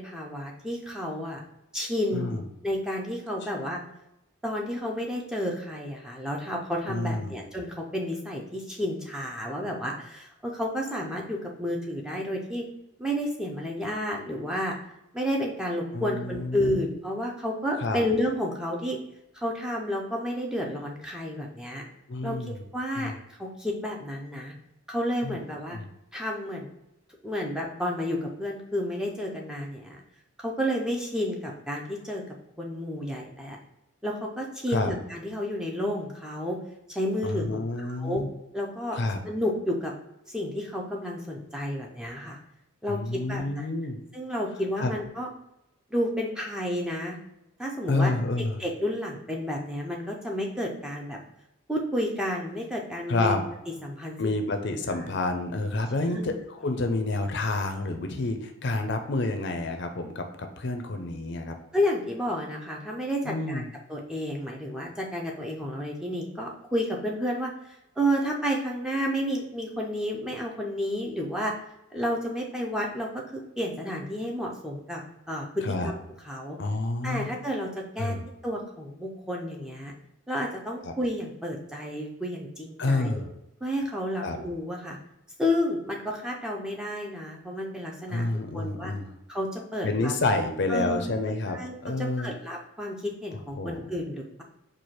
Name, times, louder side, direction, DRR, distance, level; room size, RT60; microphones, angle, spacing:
voice 1, 0.0-1.4 1.7-3.8 4.4-12.7 13.0-14.8 15.1-19.0 19.3-21.8 22.2-22.4 22.7-24.5 24.9-25.8 26.1-26.7 27.2-30.0 30.4-32.2 32.6-33.6 34.0-36.6 36.9-38.2 38.5-39.0 39.2-39.9 40.3-42.4 42.8-43.7 44.1-45.3 45.9-47.2 47.6-48.1 48.6-51.2 51.7-53.4 53.8-54.3 55.0-55.1 56.0-56.4 61.7-63.6 63.9-67.5 68.0-71.5 71.9-75.0 75.3-76.0 76.3-76.6 77.0-78.2 78.4-79.9 80.3-83.2 83.6-85.0 85.4-88.2 88.5-88.9 89.3-90.1 90.7-94.4, equal, 5° right, -1 dB, 0.6 m, -31 dB
voice 2, 6.9-7.3 15.9-16.8 17.8-18.0 22.1-22.6 23.0-23.1 25.2-25.4 25.7-25.9 34.7-34.9 37.2-38.3 38.9-39.2 42.9-44.0 44.8-44.9 47.9-48.6 53.1-53.4 54.2-61.6 63.2-63.7 75.6-75.9 76.6-77.3 78.0-78.2 80.8-80.9 82.8-83.3 84.2-84.4 88.1-89.1 89.8-92.3 93.6-93.9, left 2 dB, 55° left, 6 dB, 0.5 m, -29 dB
4.7 x 2.4 x 4.3 m, 0.88 s
head